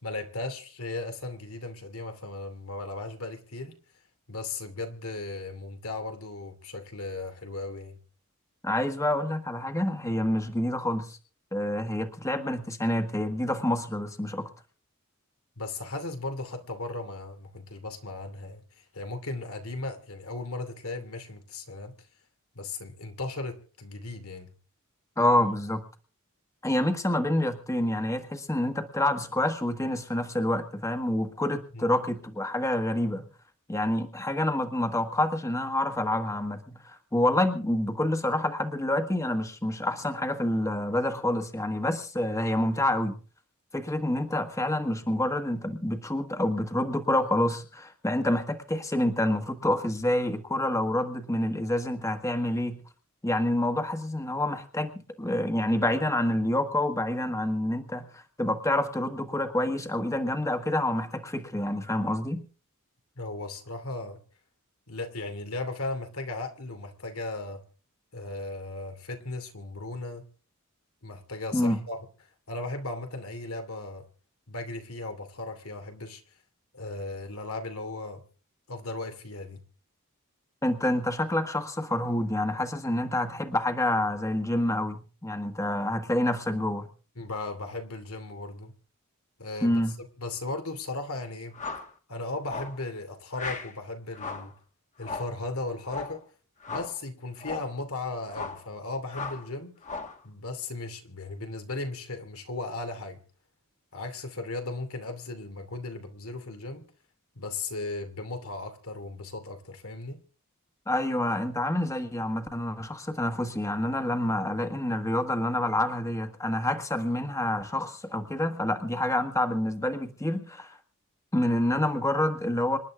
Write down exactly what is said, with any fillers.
ما لعبتهاش، هي اصلا جديده مش قديمه، فما ما بلعبهاش بقالي كتير. بس بجد ممتعه برضو بشكل حلو قوي يعني. عايز بقى اقول لك على حاجه، هي مش جديده خالص، آه، هي بتتلعب من التسعينات، هي جديده في مصر بس مش اكتر. بس حاسس برضو حتى بره ما ما كنتش بسمع عنها يعني. يعني ممكن قديمه يعني، اول مره تتلعب ماشي من التسعينات، بس انتشرت جديد يعني. اه بالظبط. هي ميكسه ما بين رياضتين، يعني هي تحس ان انت بتلعب سكواش وتنس في نفس الوقت، فاهم، وبكره مم. راكت وحاجه غريبه. يعني حاجه انا ما ما توقعتش ان انا هعرف العبها عامه. والله بكل صراحه لحد دلوقتي انا مش مش احسن حاجه في البدل خالص يعني، بس آه، هي ممتعه قوي. فكره ان انت فعلا مش مجرد انت بتشوط او بترد كره وخلاص، لا انت محتاج تحسب انت المفروض تقف ازاي، الكره لو ردت من الازاز انت هتعمل ايه. يعني الموضوع حاسس ان هو محتاج، يعني بعيدا عن اللياقة وبعيدا عن ان انت تبقى بتعرف ترد كرة كويس او ايدك جامدة او كده، هو محتاج فكر، يعني فاهم قصدي؟ هو الصراحه لا، يعني اللعبه فعلا محتاجه عقل ومحتاجه آه فتنس ومرونه، محتاجة امم. صحة. أنا بحب عامة أي لعبة بجري فيها وبتحرك فيها، ما بحبش آه، الألعاب اللي هو أفضل واقف فيها دي. انت انت شكلك شخص فرهود، يعني حاسس ان انت هتحب حاجة زي الجيم قوي، يعني انت هتلاقي نفسك جوه. ب- بحب الجيم برضو. آه، بس امم. بس برضو بصراحة يعني إيه، أنا أه بحب أتحرك وبحب ال- الفرهدة والحركة، بس يكون فيها متعة أوي. فأه بحب الجيم، بس مش يعني بالنسبة لي مش مش هو أعلى حاجة. عكس في الرياضة ممكن أبذل المجهود اللي ببذله في الجيم، بس بمتعة أكتر وانبساط أكتر، فاهمني؟ ايوه انت عامل زيي عامة، انا شخص تنافسي، يعني انا لما الاقي ان الرياضة اللي انا بلعبها ديت انا هكسب منها شخص او كده، فلا دي حاجة امتع بالنسبة لي بكتير من ان انا مجرد اللي هو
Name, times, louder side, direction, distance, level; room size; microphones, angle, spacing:
voice 1, 0.0-3.7 4.3-8.0 15.6-21.9 22.5-24.5 25.5-25.6 31.7-32.0 63.2-64.2 64.9-67.6 68.1-70.2 71.0-72.0 72.5-74.1 74.5-76.2 76.7-78.2 78.7-79.6 87.2-88.7 89.4-91.6 92.1-94.5 95.0-96.2 96.7-99.8 100.2-103.2 103.9-106.8 107.3-110.2, left 2 dB, 75° left, 2.7 m, -36 dB
voice 2, 8.6-11.2 11.5-14.5 25.2-25.8 26.6-33.3 33.7-43.2 43.7-52.8 53.2-62.4 71.5-71.8 80.6-86.9 89.6-89.9 110.9-120.8 121.3-122.8, left 1 dB, 15° left, 1.6 m, -27 dB
sound 1, 91.5-91.9 92.5-92.8 93.3-93.7 94.1-94.5 95.0-95.4 95.9-96.2 96.6-97.0 97.4-97.7 98.3-98.7 99.1-99.5 99.8-100.2, left 4 dB, 35° left, 1.7 m, -37 dB
27.0 x 11.0 x 3.6 m
head